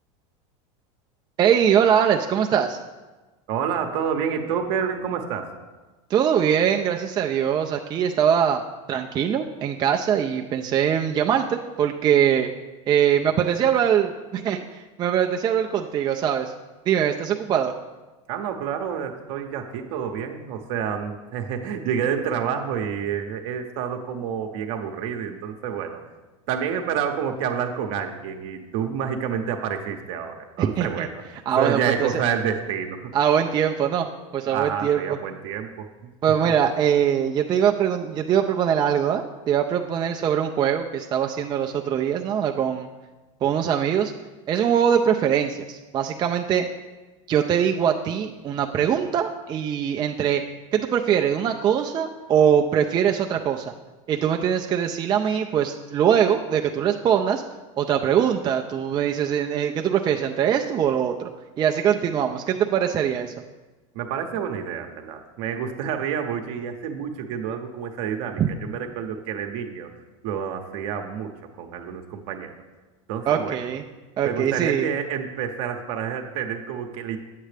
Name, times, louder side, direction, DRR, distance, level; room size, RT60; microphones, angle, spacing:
voice 1, 1.4-2.8 6.1-8.6 8.9-12.5 12.9-16.5 16.9-17.7 30.6-31.1 31.5-31.8 32.1-32.2 33.1-35.2 36.2-42.9 43.4-44.1 44.5-46.6 47.3-50.4 50.7-53.7 54.1-57.4 57.8-61.3 61.6-63.3 68.4-68.5 73.3-73.8 74.2-74.9, right 8 dB, 25° right, 2 dB, 0.4 m, -22 dB
voice 2, 3.5-5.5 18.3-26.0 26.5-33.1 34.5-36.1 36.4-36.5 63.9-69.9 70.2-72.5 73.1-73.6 74.2-77.2, right 7 dB, 65° right, 3 dB, 0.8 m, -28 dB
7.9 x 7.4 x 3.3 m, 1.2 s
supercardioid pair, 120°, 17 cm